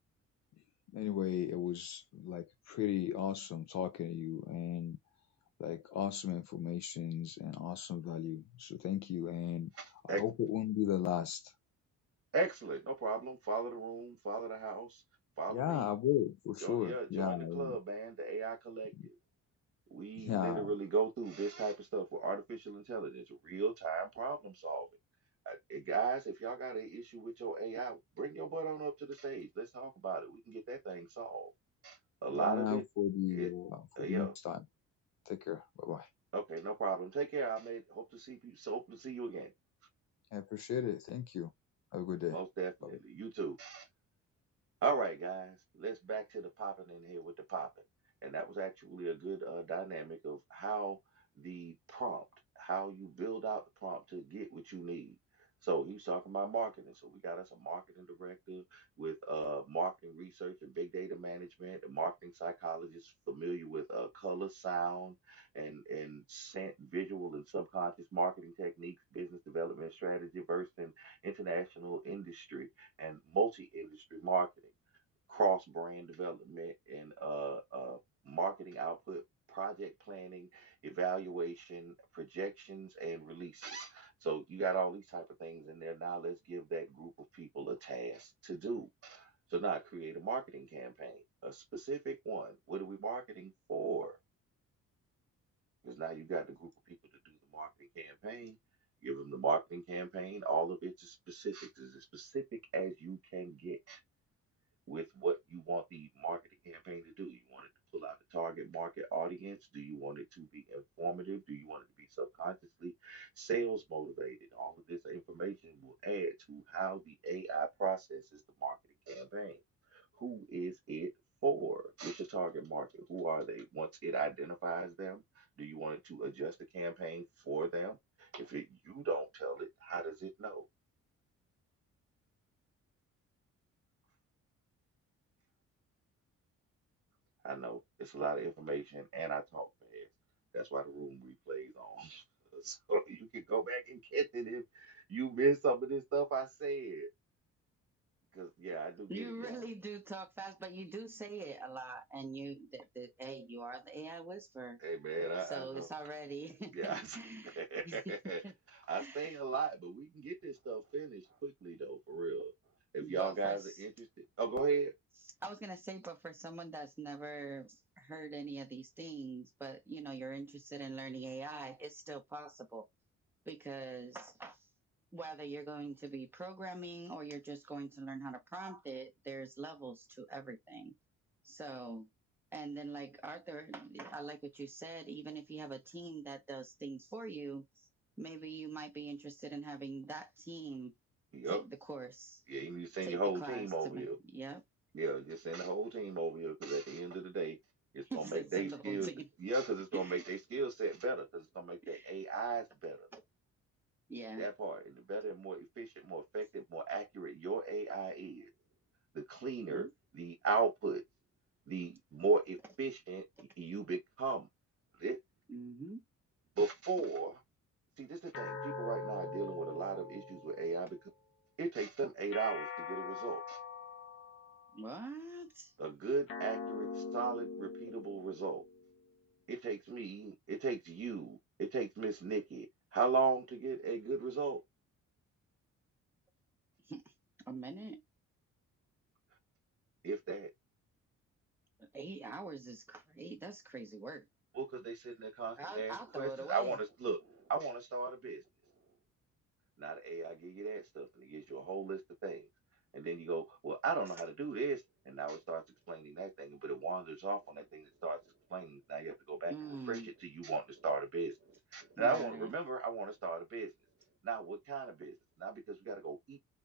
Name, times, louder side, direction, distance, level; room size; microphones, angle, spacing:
voice 1, 0.9-5.0 5.6-9.7 10.0-11.5 15.5-17.7 20.2-20.7 32.3-34.6 35.3-36.1 40.3-41.5 41.9-42.4, left 11 dB, 65° left, 0.5 m, -36 dB
voice 2, 9.8-10.2 12.3-15.0 15.4-15.9 16.6-19.1 19.9-24.9 25.5-31.5 31.8-32.8 33.3-33.5 34.0-34.3 36.3-39.5 42.3-43.9 44.8-47.7 48.2-51.0 51.4-52.3 52.6-55.1 55.6-74.5 75.3-78.0 78.2-79.2 79.5-94.2 95.8-97.0 97.5-97.7 97.9-98.6 99.0-104.0 104.9-106.4 106.6-111.8 112.2-112.5 112.8-118.8 119.1-119.6 119.9-121.1 121.4-130.6 137.4-140.1 140.5-142.2 142.5-147.1 148.3-149.5 154.8-155.9 156.7-157.2 157.6-158.4 158.9-162.5 162.9-164.1 164.4-164.9 191.3-191.6 192.5-194.2 194.9-197.6 197.9-199.1 199.4-203.1 204.4-208.5 209.1-209.9 210.1-211.0 211.7-213.2 213.6-214.5 215.0-215.2 216.6-217.4 218.0-221.0 221.6-223.6 225.8-228.6 229.5-232.7 232.9-234.6 240.0-240.5 244.5-248.4 249.8-252.4 252.9-258.2 258.5-259.5 259.9-261.3 261.7-263.7 264.2-266.4, right 4 dB, 50° right, 1.3 m, -38 dB
voice 3, 149.1-154.8 155.4-158.5 159.0-159.4 163.0-163.8 165.4-172.9 173.5-174.6 175.1-180.9 181.4-182.1 182.5-187.9 188.2-190.9 191.5-192.4 193.0-194.1 194.3-194.6 198.1-199.2 199.9-200.2 201.8-202.1 203.1-203.2 204.1-204.5 209.7-209.9 215.5-216.0 224.7-225.7 236.9-237.0 237.5-238.0 241.8-244.3 245.6-246.8 259.5-260.1 262.0-262.5, right 3 dB, 5° right, 0.9 m, -45 dB
sound 1, 218.3-220.9 222.3-224.9 226.3-228.9, left 4 dB, 45° left, 1.0 m, -43 dB
3.5 x 2.7 x 2.4 m
cardioid pair, 90°, 30 cm